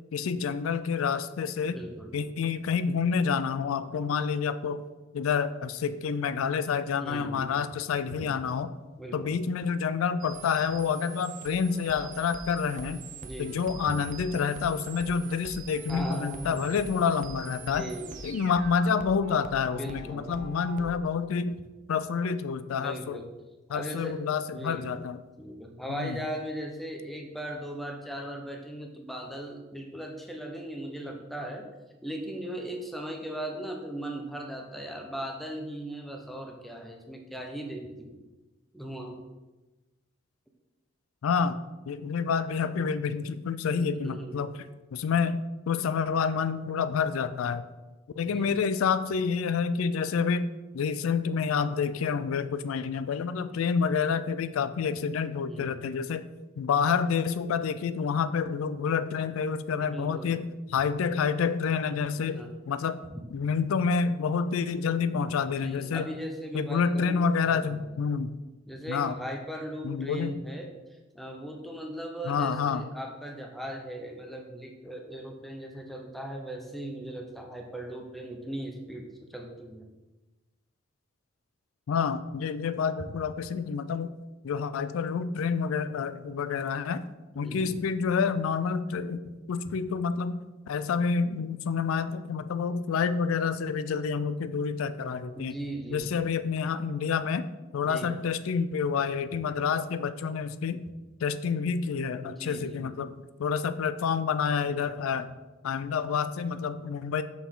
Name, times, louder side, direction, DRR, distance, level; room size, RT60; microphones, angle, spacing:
voice 1, 0.1-1.8 2.1-4.8 5.1-8.7 9.1-13.0 13.4-17.9 18.2-21.5 21.9-23.2 23.7-25.2 25.9-26.2 41.2-44.5 44.9-47.6 48.2-50.5 50.7-56.3 56.6-63.0 63.3-66.1 66.5-68.3 68.9-69.2 69.8-70.4 72.3-72.8 81.9-84.1 84.4-87.0 87.3-90.4 90.7-95.5 95.9-100.9 101.2-103.1 103.4-105.3 105.6-107.2, left 6 dB, 85° left, 13 dB, 0.4 m, -28 dB
voice 2, 1.7-2.2 3.9-4.0 7.0-7.6 9.0-9.4 13.2-13.7 15.8-16.6 17.7-18.2 19.7-20.3 22.8-23.2 23.7-24.2 24.5-25.0 25.4-31.7 32.0-38.2 38.7-39.2 44.0-44.4 48.1-48.5 55.5-55.8 59.8-60.3 62.3-62.5 63.1-63.2 65.6-67.2 67.4-67.8 68.7-70.7 71.1-79.0 79.3-79.9 87.3-87.8 95.3-96.3 97.8-98.1 102.2-102.9, right 1 dB, ahead, 1 dB, 0.8 m, -38 dB
sound 1, 10.2-21.0, right 4 dB, 40° right, 0.5 m, -44 dB
6.4 x 5.7 x 3.7 m, 1.1 s
head